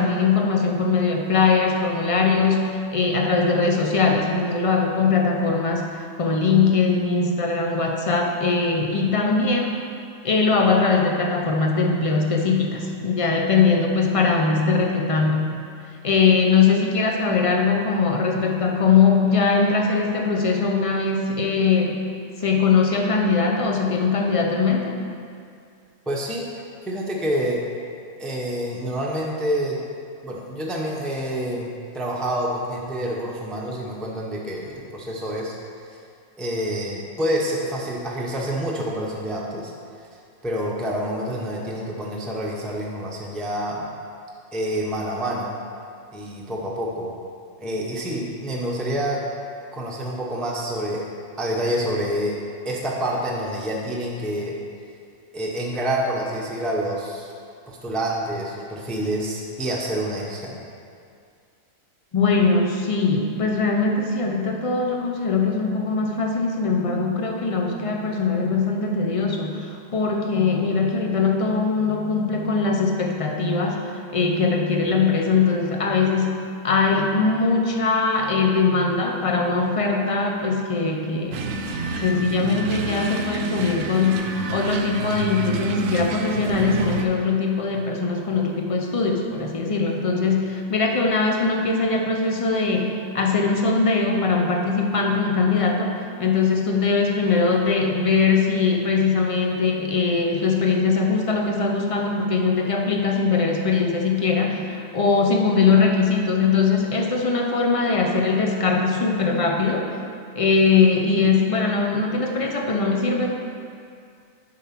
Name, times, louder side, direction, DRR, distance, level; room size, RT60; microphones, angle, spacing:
voice 1, 0.0-9.7 10.2-15.5 16.0-22.0 22.4-24.9 62.1-81.5 82.0-109.9 110.3-113.3, left 4 dB, 55° left, 1 dB, 0.3 m, -21 dB
voice 2, 26.1-26.4 26.8-27.6 28.2-29.8 30.2-35.6 35.9-36.0 36.4-39.7 40.4-43.8 44.5-45.6 46.1-47.1 47.6-49.2 49.7-51.0 51.4-52.3 52.6-54.6 55.3-57.3 57.7-60.6, right 1 dB, ahead, -3 dB, 0.6 m, -27 dB
sound 1, 81.3-87.0, right 4 dB, 75° right, 1.0 m, -29 dB
7.5 x 4.6 x 5.9 m, 2.3 s
omnidirectional pair, 1.4 m